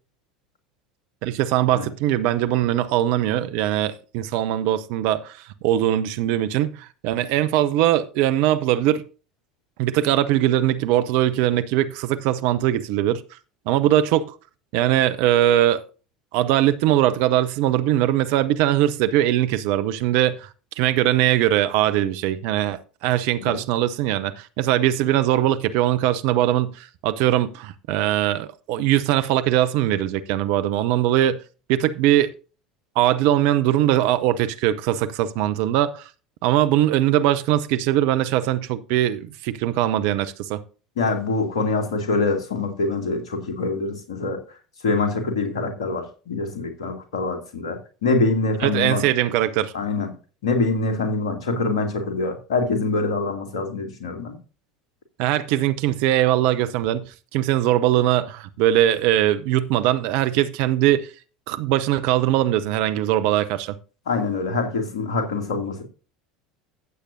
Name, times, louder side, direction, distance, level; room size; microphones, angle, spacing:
voice 1, 1.2-5.4 5.6-9.0 9.8-13.2 13.7-14.4 14.7-15.8 16.3-20.5 20.8-31.4 31.7-32.3 33.0-36.1 36.4-40.6 48.6-49.7 55.2-61.1 61.5-63.7, right 13 dB, 55° right, 0.7 m, -21 dB
voice 2, 41.0-44.4 44.8-49.1 49.7-50.1 50.4-54.4 64.1-65.8, left 3 dB, 70° left, 2.7 m, -24 dB
15.0 x 8.2 x 2.7 m
figure-of-eight pair, 70°, 3 cm